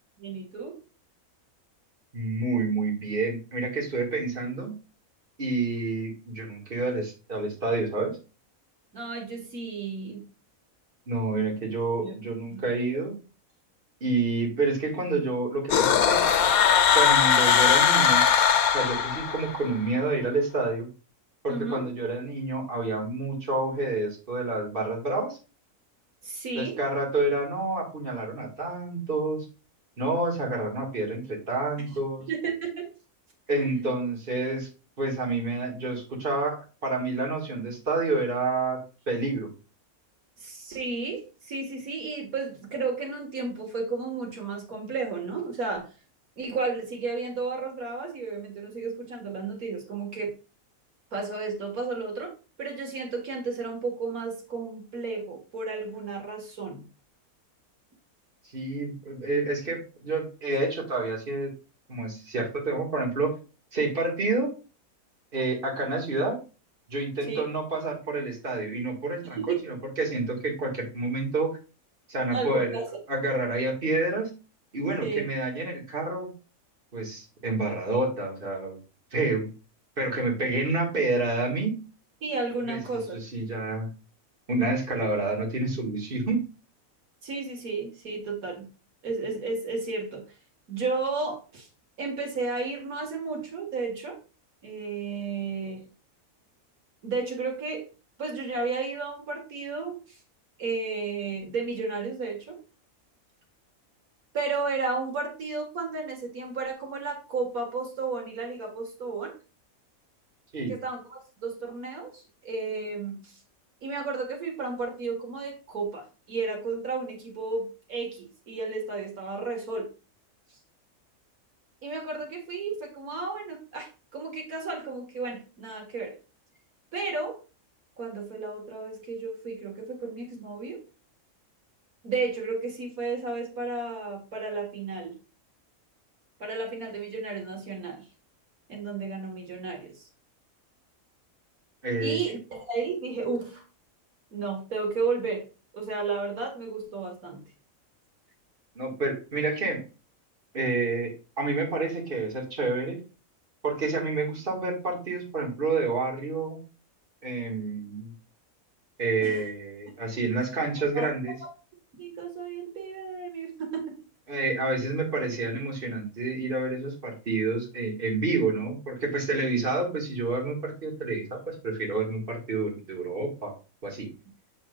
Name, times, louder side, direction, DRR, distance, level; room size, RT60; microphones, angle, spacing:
voice 1, 0.2-0.8 8.9-10.3 12.0-12.1 12.5-12.7 21.5-21.8 26.2-26.8 32.3-32.9 33.5-33.9 40.4-45.9 46.4-50.3 51.1-52.3 52.6-56.8 67.2-67.4 69.3-69.6 72.3-72.9 75.0-75.3 82.2-83.2 87.2-88.7 89.0-90.3 90.7-91.7 92.0-94.2 94.6-95.9 97.0-97.9 98.2-100.2 100.6-102.6 104.3-109.3 110.7-113.4 113.8-119.9 121.8-126.2 126.9-127.4 128.0-130.8 132.0-135.2 136.4-138.1 138.7-140.1 142.0-143.6 144.3-145.5 145.7-147.4 159.2-159.4 160.9-161.1 161.4-161.5 162.0-164.0, right 4 dB, 85° right, 1 dB, 2.3 m, -33 dB
voice 2, 2.1-4.7 5.4-8.1 11.1-13.2 14.0-16.2 16.9-18.2 18.7-20.9 21.4-25.4 26.5-29.5 30.0-32.3 33.5-34.7 35.0-38.8 39.1-39.5 58.5-61.5 61.9-63.4 63.7-64.5 65.3-66.4 66.9-71.5 72.1-72.8 73.1-74.3 74.7-76.3 76.9-78.8 79.1-79.5 80.0-81.7 82.7-83.0 83.3-83.9 84.5-86.4 110.5-110.7 141.8-142.2 148.8-149.8 150.5-153.0 153.6-156.6 157.2-158.1 159.0-161.4 164.3-173.5 173.8-174.1, right 3 dB, 40° right, 0 dB, 2.3 m, -28 dB
sound 1, 15.7-19.7, left 8 dB, 85° left, 1.2 m, -20 dB
7.5 x 7.4 x 2.5 m, 0.33 s
omnidirectional pair, 1.5 m